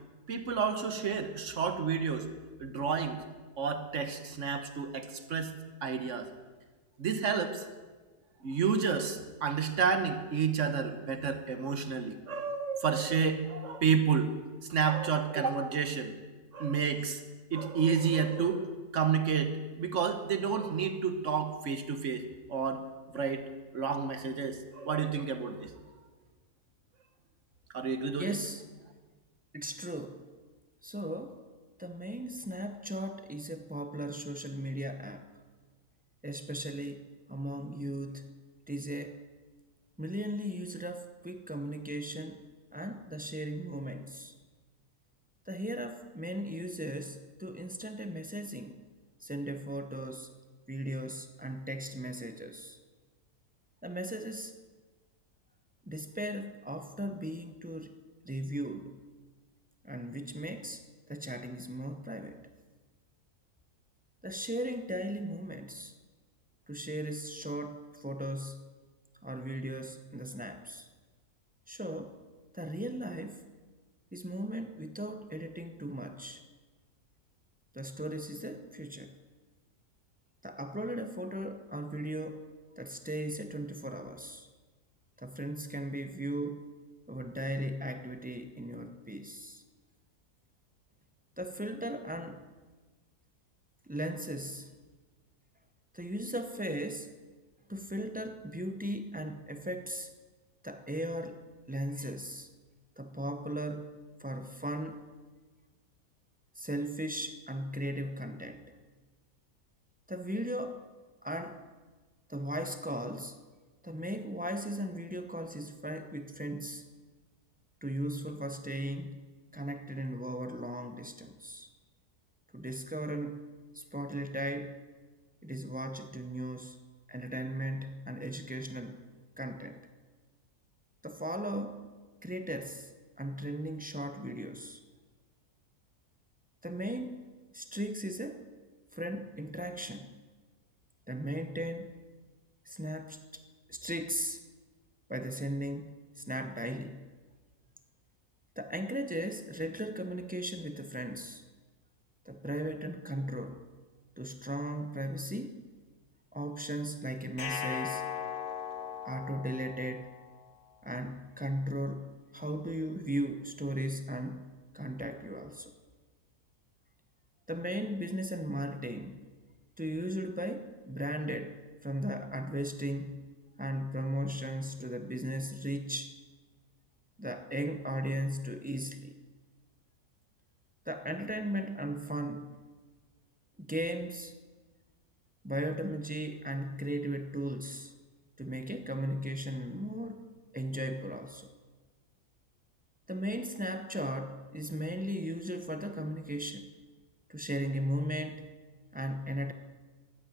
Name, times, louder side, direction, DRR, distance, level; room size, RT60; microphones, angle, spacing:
voice 1, 0.3-2.3 2.6-3.2 3.6-5.5 5.8-6.3 7.0-7.7 8.4-14.3 14.7-16.1 16.5-17.2 17.5-22.8 23.1-23.5 23.7-25.7 27.7-28.4, right 6 dB, 55° right, 8 dB, 1.4 m, -30 dB
voice 2, 28.2-28.6 29.5-30.2 30.8-31.4 31.8-35.3 36.2-38.3 38.7-39.2 40.0-42.4 42.7-44.3 45.5-48.8 49.2-50.3 50.7-52.8 53.8-54.5 55.9-57.9 58.2-58.9 59.8-60.8 61.1-62.4 64.2-65.9 66.7-68.7 69.2-70.9 71.7-72.2 72.5-73.4 74.1-76.4 77.7-79.1 80.4-82.4 82.8-84.5 85.2-86.6 87.1-89.6 91.4-92.5 93.9-94.7 95.9-97.1 97.7-100.1 100.6-102.5 103.0-103.9 104.2-105.0 106.6-108.6 110.1-110.8 111.2-111.6 112.3-113.4 113.8-116.8 117.8-119.3 119.5-121.7 122.5-123.4 123.7-124.8 125.4-126.8 127.1-129.0 129.4-129.8 131.0-131.9 132.2-132.9 133.2-134.8 136.6-138.4 138.9-140.1 141.1-141.9 142.7-143.4 143.7-144.4 145.1-145.9 146.3-147.1 148.6-151.4 152.2-153.6 154.2-155.6 156.3-158.1 159.0-160.1 160.8-165.7 167.5-169.2 169.8-171.6 171.8-173.3 173.6-176.1 177.2-179.2 180.9-182.5 183.6-184.3 185.4-187.9 188.4-190.2 190.5-191.5 193.1-196.7 197.3-198.5 198.9-199.5, equal, 10° right, 7 dB, 0.5 m, -37 dB
sound 1, 157.4-160.5, left 8 dB, 75° left, 1.5 m, -38 dB
13.5 x 8.7 x 9.0 m, 1.3 s
omnidirectional pair, 1.6 m